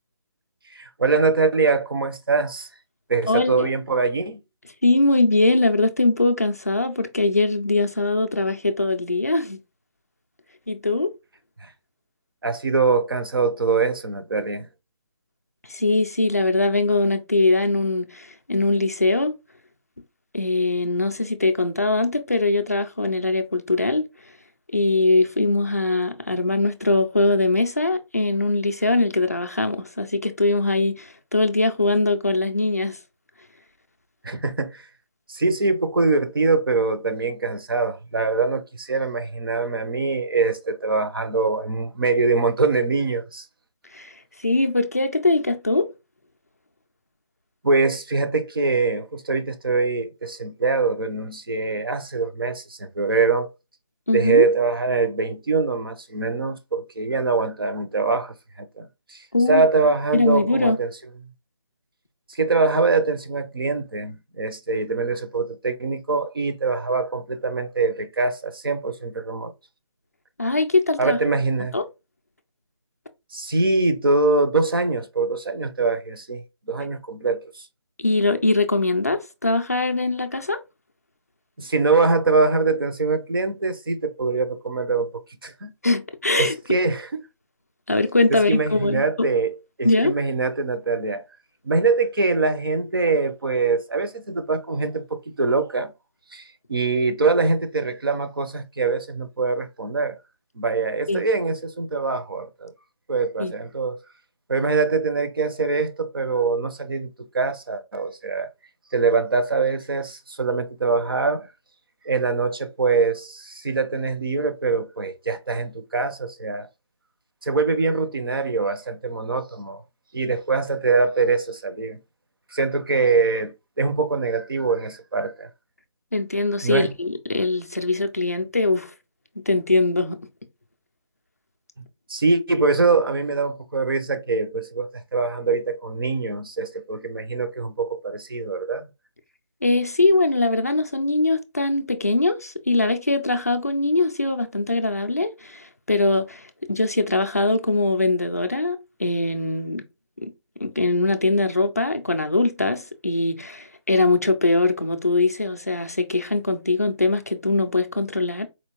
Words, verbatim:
Hola Natalia, ¿cómo estás? ¿Está todo Hola, bien por allí? sí, muy bien. La verdad estoy un poco cansada porque ayer día sábado trabajé todo el día. ¿Y tú? ¿Ha sido cansado todo eso, Natalia? Sí, sí, la verdad vengo de una actividad en un, en un liceo. Eh, no sé si te he contado antes, pero yo trabajo en el área cultural y fuimos a armar nuestro juego de mesa en un liceo en el que trabajamos. Así que estuvimos ahí todo el día jugando con las niñas. Sí, sí, un poco divertido, pero también cansado. La verdad no quisiera imaginarme a mí este, trabajando en medio de un montón de niños. Sí, ¿por qué? ¿A qué te dedicas tú? Pues fíjate que justo ahorita estoy desempleado, renuncié hace dos meses, en febrero. Dejé de Ujú. trabajar el veintiuno más o menos porque ya no aguantaba mi trabajo, fíjate. Uy, Estaba era muy trabajando como duro. atención. Sí, trabajaba de atención al cliente, este, y también de soporte técnico y trabajaba completamente de casa, cien por ciento remoto. Ay, ¿qué tal Ahora te trabajar imaginas, remoto? sí, todo, dos años, por dos años trabajé así, dos años completos. ¿Y, lo, y recomiendas trabajar en la casa? Si no vas a trabajar de atención al cliente, sí te podría recomendar un poquito. Es que, A ver, es que cuéntame cómo es. ¿Cómo? imagínate, es que ¿Ya? imagínate, Natalia, imagínate que la gente, pues, a veces te topas con gente un poquito loca. Y toda la gente te reclama cosas que a veces no puede responder. Vaya, está Sí, bien, ese es un trabajo, ¿verdad? Puede sí. pasar en todos. Pero imagínate tener que hacer esto, pero no salir de tu casa. O sea, te levantas a veces solamente trabajar. En la noche, pues, sí la tenés libre, pero pues ya estás en tu casa. O sea, se vuelve bien rutinario, bastante monótono. Y después hasta te da pereza salir. Siento que es un poco negativo en esa parte. Entiendo, sí, No es el, el servicio al cliente, uff, te entiendo. Sí, y por eso a mí me da un poco de risa que pues vos estás trabajando ahorita con niños, este, porque imagino que es un poco parecido, ¿verdad? Eh, sí, bueno, la verdad no son niños tan pequeños y la vez que he trabajado con niños ha sido bastante agradable, pero yo sí he trabajado como vendedora en, en una tienda de ropa con adultas y era mucho peor, como tú dices, o sea, se quejan contigo en temas que tú no puedes controlar.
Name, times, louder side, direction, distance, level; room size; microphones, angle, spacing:
voice 1, 0.7-2.7 3.1-4.4 11.6-11.7 12.4-14.7 34.2-34.8 35.3-43.5 47.6-53.5 54.1-60.9 62.3-69.5 71.0-71.7 73.3-77.7 81.6-85.7 86.4-87.2 88.3-91.2 91.6-95.9 96.3-100.2 100.6-102.7 103.1-104.0 104.5-108.5 108.9-111.5 112.0-116.7 117.4-119.8 120.1-122.0 122.5-125.5 126.6-126.9 132.1-138.9, right 4 dB, 45° right, 0.7 m, -23 dB
voice 2, 3.3-3.7 4.8-9.6 10.7-11.1 15.7-19.3 20.3-24.1 24.7-33.0 43.9-44.1 44.4-45.9 54.1-54.5 59.3-59.6 60.1-60.8 70.4-71.2 71.7-71.9 78.0-80.6 85.8-86.5 87.9-89.3 89.8-90.1 101.1-101.3 103.4-103.5 126.1-128.9 129.4-130.3 139.6-149.8 150.2-150.3 150.6-158.5, left 2 dB, 30° left, 0.4 m, -21 dB
4.3 x 2.6 x 2.9 m
figure-of-eight pair, 180°, 16 cm